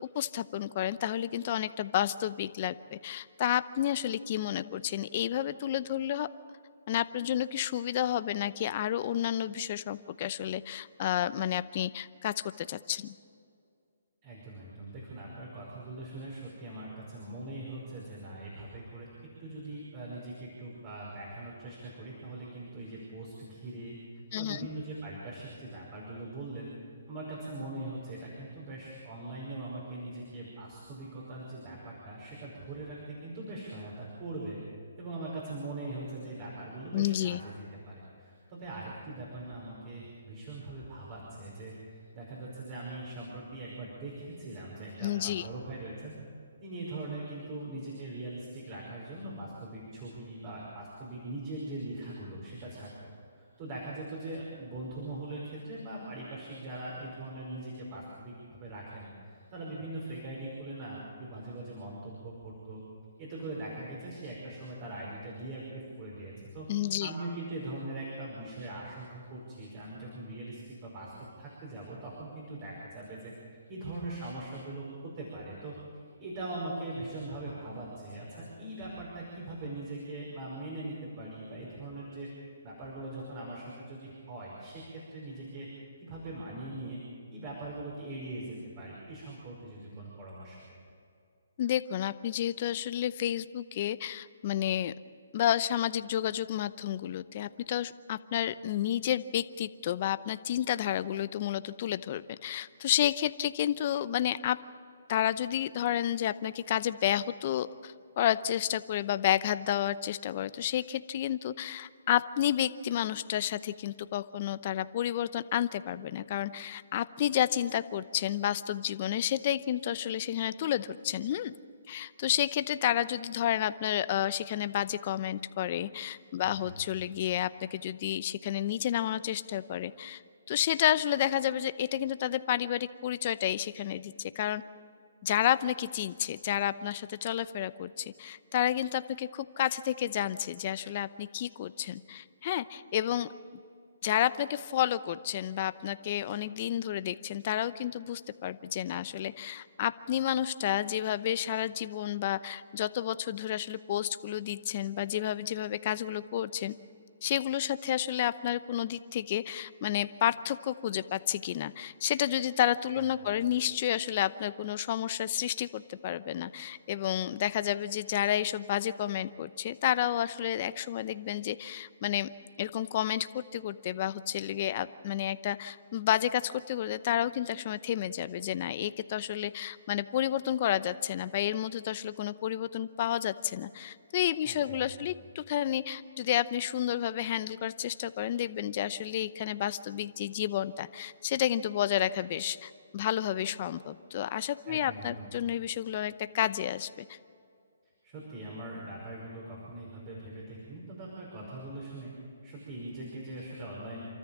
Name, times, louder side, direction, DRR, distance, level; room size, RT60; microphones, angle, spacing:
voice 1, 0.1-6.3 6.9-13.1 24.3-24.7 36.9-37.4 45.0-45.4 66.7-67.1 91.6-94.9 95.3-104.6 105.1-121.5 121.9-130.2 130.5-134.6 135.2-143.3 144.0-156.7 157.2-172.3 172.6-197.2, left 11 dB, 40° left, 14 dB, 0.7 m, -30 dB
voice 2, 14.2-19.1 19.4-23.9 24.4-26.7 27.1-34.6 35.0-46.1 46.6-62.8 63.2-66.7 67.0-73.3 73.7-74.8 75.1-82.3 82.6-85.7 86.0-87.0 87.3-90.6 126.4-126.7 162.9-163.3 184.4-184.9 194.7-195.3 198.0-202.1 202.4-204.0, right 2 dB, 30° right, -4 dB, 5.4 m, -41 dB
28.5 x 13.5 x 7.3 m, 2.4 s
hypercardioid pair, 155°, 0 cm